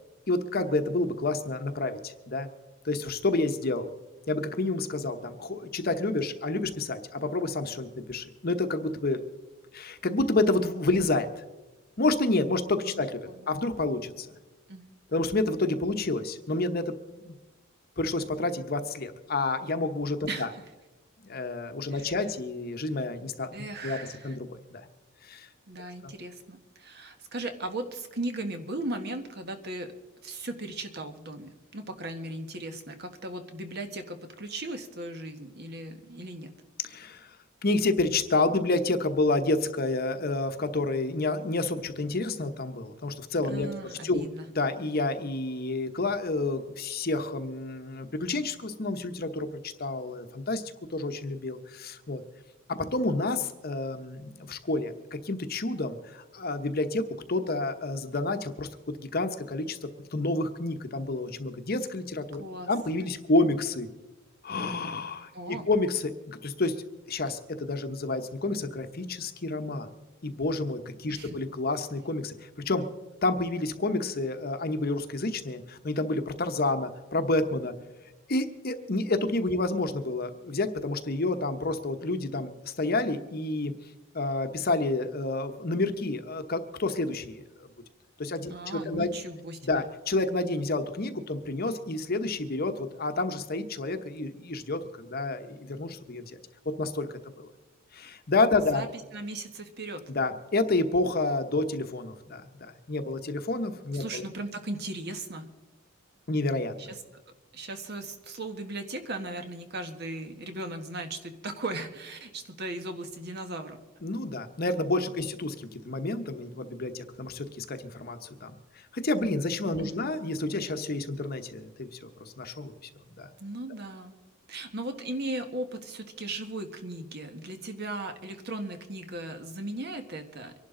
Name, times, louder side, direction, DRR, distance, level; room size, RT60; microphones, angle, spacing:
voice 1, 0.3-2.5 2.8-3.9 4.3-9.2 9.7-11.4 12.0-14.3 15.1-17.3 18.0-20.5 21.2-23.5 23.8-24.9 25.2-25.5 26.0-26.1 36.8-37.3 37.6-44.3 44.5-50.6 50.9-52.2 52.7-63.9 64.4-66.8 67.1-69.9 70.2-72.8 73.2-77.7 78.3-83.7 84.1-87.7 88.2-89.1 89.6-96.4 96.6-97.1 97.4-97.5 97.9-98.8 100.1-104.2 106.3-106.7 114.0-118.6 118.9-122.9 123.2-123.3, left 2 dB, 50° left, 8 dB, 1.0 m, -29 dB
voice 2, 12.8-13.6 14.7-14.8 20.3-20.6 21.9-22.1 23.5-24.4 25.7-29.9 30.2-36.5 43.5-44.5 62.3-62.7 65.3-65.7 71.1-71.4 88.5-89.8 98.6-98.9 99.1-100.0 103.9-105.5 106.8-107.0 107.5-113.8 119.8-120.1 123.4-124.2 124.5-130.5, right 2 dB, 50° right, 7 dB, 1.5 m, -37 dB
25.0 x 11.5 x 3.8 m, 1.1 s
head